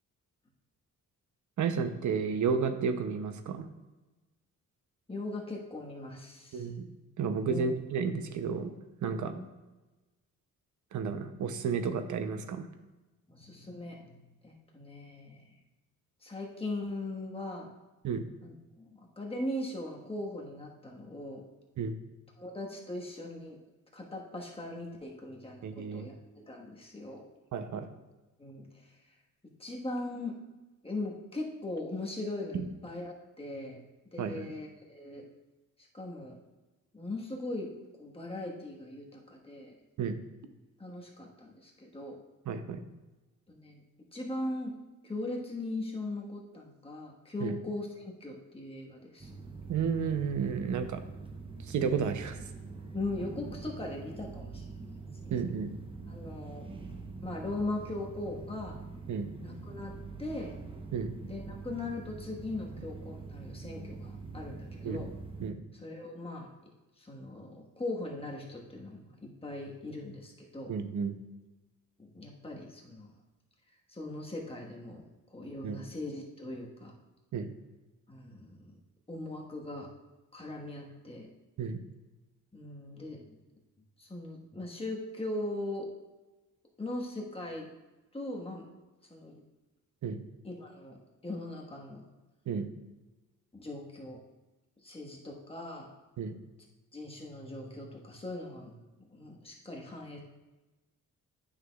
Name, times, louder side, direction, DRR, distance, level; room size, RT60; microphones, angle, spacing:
voice 1, 1.6-3.7 6.5-6.8 7.2-8.7 9.0-9.4 10.9-12.7 18.0-18.2 21.8-22.0 25.6-26.1 27.5-27.9 32.5-32.6 34.2-34.5 40.0-40.2 42.5-42.8 47.4-47.6 49.7-51.0 51.6-52.4 55.3-55.7 59.1-59.3 60.9-61.1 64.8-65.0 65.4-65.6 70.7-71.2 75.6-75.8 77.3-77.5 81.6-81.8 90.0-90.2 92.5-92.7 96.2-96.4, right 6 dB, 60° right, 9 dB, 0.7 m, -32 dB
voice 2, 5.1-6.7 7.4-7.7 9.2-9.5 13.3-15.5 16.2-17.7 18.4-21.4 22.4-23.6 23.9-27.2 28.4-28.7 29.6-30.4 30.8-33.8 34.1-35.3 35.9-36.4 36.9-37.7 38.0-39.7 40.8-42.2 42.8-42.9 43.5-43.8 44.1-44.7 45.0-49.3 52.9-54.6 55.2-55.4 56.1-56.7 57.2-58.8 59.4-60.6 61.2-65.1 65.7-66.5 67.0-70.7 72.0-73.1 73.9-75.0 75.3-76.9 78.1-78.6 79.1-79.9 80.3-81.3 82.5-83.2 84.0-85.9 86.8-87.7 88.1-88.7 89.1-89.4 90.4-92.1 93.5-94.2 94.8-95.9 96.9-100.2, left 2 dB, 15° left, -2 dB, 1.3 m, -39 dB
sound 1, 49.2-65.5, right 4 dB, 15° right, 0.8 m, -44 dB
9.6 x 5.9 x 2.3 m, 1.1 s
cardioid pair, 100°, 33 cm